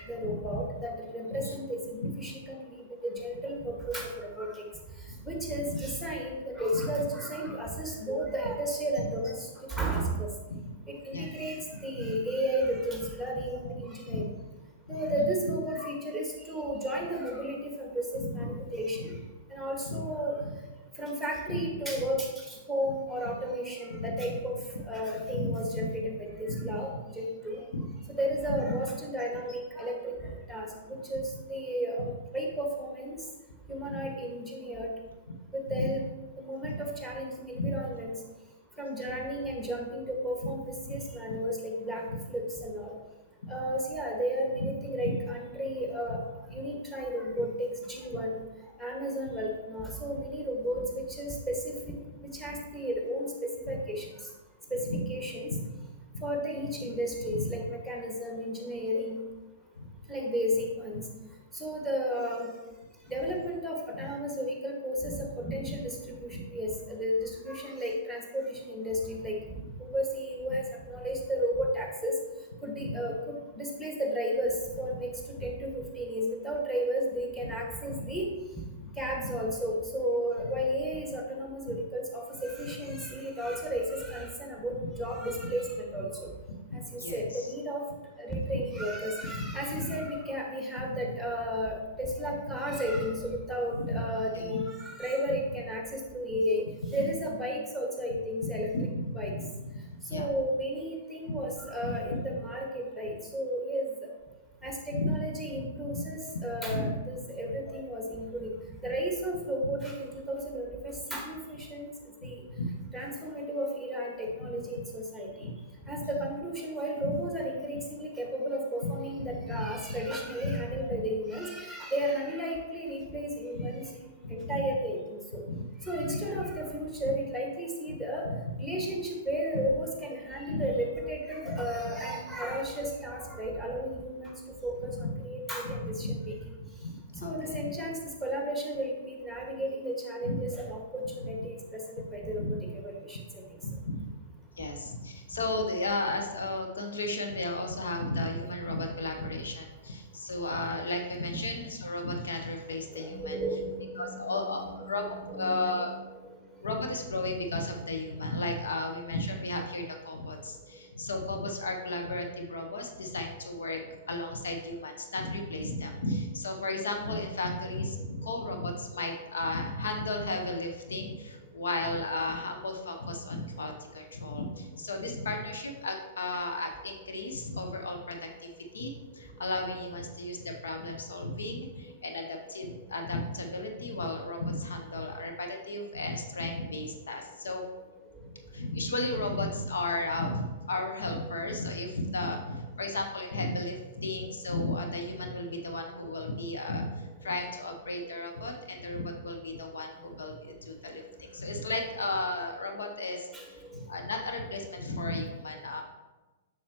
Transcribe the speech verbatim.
the robot that represents a significantly with the general purpose of robotics, which is designed, the Tesla is designed to assist both the industrial and domestic tasks. It integrates the A I with Tesla remote engineering. Now, the, this robot feature is to join the mobility from process manipulation and also from factory to work, home or automation. The type of uh, thing was generated by Tesla Gen two. So there is a Boston Dynamic electric task, which is the uh, high performance humanoid engineered with the help the moment of challenging environments from running and jumping to perform precise maneuvers like black flips and all. Uh, so yeah, there are many things like Andre, uh, Unitry Robotics G one, Amazon Valkna. So many robots which is specific, which has their own specifications, specifications for the each industries like mechanism, engineering, like basic ones. So the development of autonomous vehicle poses a potential distribution, yes, the distribution like transportation industry, like Uber who has acknowledged the robot taxis could, be, uh, could displace the drivers for next to ten to fifteen years. Without drivers, they can access the cabs also. So while A I is autonomous vehicles offers efficiency, it also raises concern about job displacement also. As you said, the Yes. need of retraining workers. As you said, we can we have that uh, Tesla cars. I think so. Without uh, the driver, it can access through A I. There is a bikes also. I think so, electric bikes. Yeah. So many thing was uh, in the market, right? So yes, as technology improves, uh, this everything was improving. The rise of robotic in two thousand twenty-five signifies the transformative of era and technology in society. As the conclusion, while robots are increasingly capable of performing the tasks traditionally handled by the humans, they are unlikely replace humans entirely, I think so. So instead of the future, it likely see the relationship where the robots can handle the repetitive uh, and ferocious tasks, right, allowing humans to focus on creativity and decision making. So this enchants this collaboration will be navigating the challenges and opportunities presented by the robotic evolutions, I think so. Yes. So the, uh, as a conclusion, they'll also have the human robot collaboration. So, uh, like we mentioned, so robot cannot replace the human because all, uh, robot uh, robot is growing because of the human. Like uh, we mentioned, we have here the cobots. So cobots are collaborative robots designed to work alongside humans, not replace them. So for example, in factories, co-robots might uh, handle heavy lifting while uh, Humble focus on quality control. So this partnership ac- uh, ac- increase overall productivity, allowing humans to use the problem solving and adaptive adaptability while robots handle repetitive and strength-based tasks. So usually robots are uh, our helpers. So if the, for example, in heavy lifting, so uh, the human will be the one who will be uh, trying to operate the robot, and the robot will be the one who will be, do the lifting. So it's like uh robot is uh, not a replacement for a human. Um,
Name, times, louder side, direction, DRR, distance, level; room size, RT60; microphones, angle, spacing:
voice 1, 0.0-2.6 3.0-4.7 5.2-10.3 10.9-14.3 14.9-19.1 19.5-20.4 21.0-24.6 24.8-27.6 28.1-30.7 31.1-33.2 33.7-34.9 35.5-36.0 36.4-38.1 38.8-42.9 43.5-46.2 46.5-48.4 48.8-51.9 52.3-54.1 54.7-55.5 56.2-59.2 60.1-61.0 61.5-62.5 63.1-72.1 72.6-75.1 75.4-78.3 78.5-78.7 79.0-86.3 86.7-87.8 88.2-96.6 96.9-98.9 99.1-99.3 100.1-103.9 104.6-108.5 108.8-111.9 112.2-112.4 112.9-115.5 115.8-123.8 124.3-125.4 125.8-128.3 128.6-134.3 134.6-136.3 137.1-143.4 151.3-151.4 152.9-156.0 168.0-168.1 203.3-203.8, equal, 5° left, -1 dB, 1.7 m, -33 dB
voice 2, 14.9-15.3 18.2-18.6 19.0-19.1 19.8-20.0 20.4-20.5 21.5-21.6 23.9-24.4 25.3-25.9 26.5-26.8 27.7-27.9 28.5-28.6 32.0-32.1 33.8-34.0 35.7-35.9 36.6-36.8 37.5-37.8 40.9-41.0 42.1-42.2 43.4-43.5 44.6-44.7 45.0-45.1 46.1-46.2 53.7-53.8 54.9-55.0 55.5-55.6 56.1-56.2 57.3-57.5 59.8-59.9 66.3-66.4 72.8-73.0 75.4-75.5 77.9-78.0 78.8-78.9 79.2-79.3 82.9-83.0 86.7-87.5 89.2-89.9 90.8-91.1 93.7-94.0 94.3-94.6 95.3-95.4 98.4-100.3 101.3-101.4 101.8-102.2 104.9-105.2 105.5-106.1 106.7-106.9 112.2-112.3 112.6-112.8 114.4-114.5 115.4-115.5 115.9-116.2 117.0-117.1 118.8-118.9 119.3-119.6 120.4-120.6 123.5-123.7 124.2-124.7 125.5-125.7 126.0-126.4 127.1-127.2 127.9-128.0 128.2-128.9 129.5-129.6 130.5-130.7 131.5-131.6 134.8-135.0 135.6-136.2 136.8-136.9 137.2-137.7 140.2-140.4 141.2-141.3 142.4-142.6 143.6-144.1 144.6-153.4 154.0-155.9 156.6-187.6 188.2-205.8, left 2 dB, 75° left, 4 dB, 0.8 m, -34 dB
7.2 x 6.2 x 2.9 m, 1.1 s
figure-of-eight pair, 110°, 0 cm